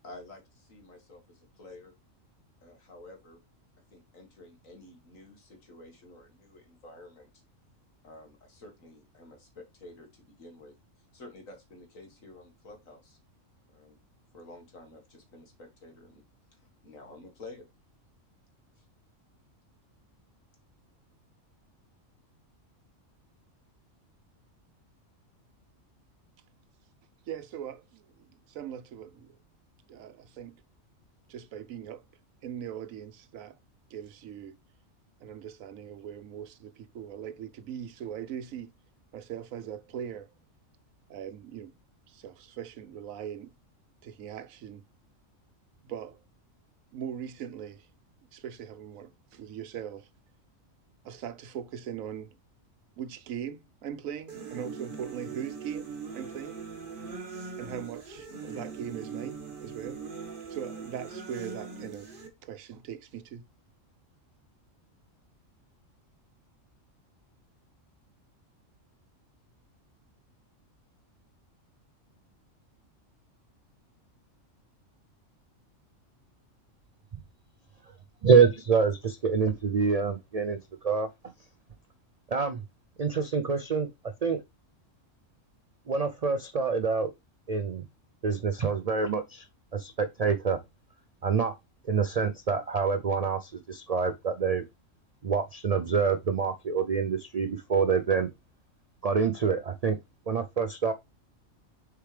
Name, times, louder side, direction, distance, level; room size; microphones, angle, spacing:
voice 1, 0.0-1.9 2.6-3.4 3.9-7.3 8.0-10.7 11.1-13.2 13.7-14.0 14.3-16.2 16.8-17.7 18.8-18.9, left 2 dB, 80° left, 2.3 m, -50 dB
voice 2, 27.3-29.4 29.9-30.6 31.3-32.0 32.4-33.6 33.9-34.6 35.2-38.7 39.1-40.3 41.1-41.7 42.1-43.5 44.0-44.8 45.8-46.2 46.9-47.9 48.3-50.1 51.0-52.4 53.0-55.9 56.1-56.6 57.6-60.0 60.5-62.1 62.4-63.5, right 9 dB, 85° right, 1.1 m, -40 dB
sound 1, 54.3-62.3, right 5 dB, 45° right, 1.5 m, -41 dB
voice 3, 78.2-80.6 80.8-81.1 82.3-82.6 83.0-83.9 84.2-84.4 85.9-87.1 87.5-87.8 88.2-89.5 89.7-90.6 91.2-91.5 91.9-94.6 95.2-98.3 99.0-100.0 100.3-100.9, right 5 dB, 65° right, 0.3 m, -26 dB
6.8 x 4.7 x 3.3 m
omnidirectional pair, 1.4 m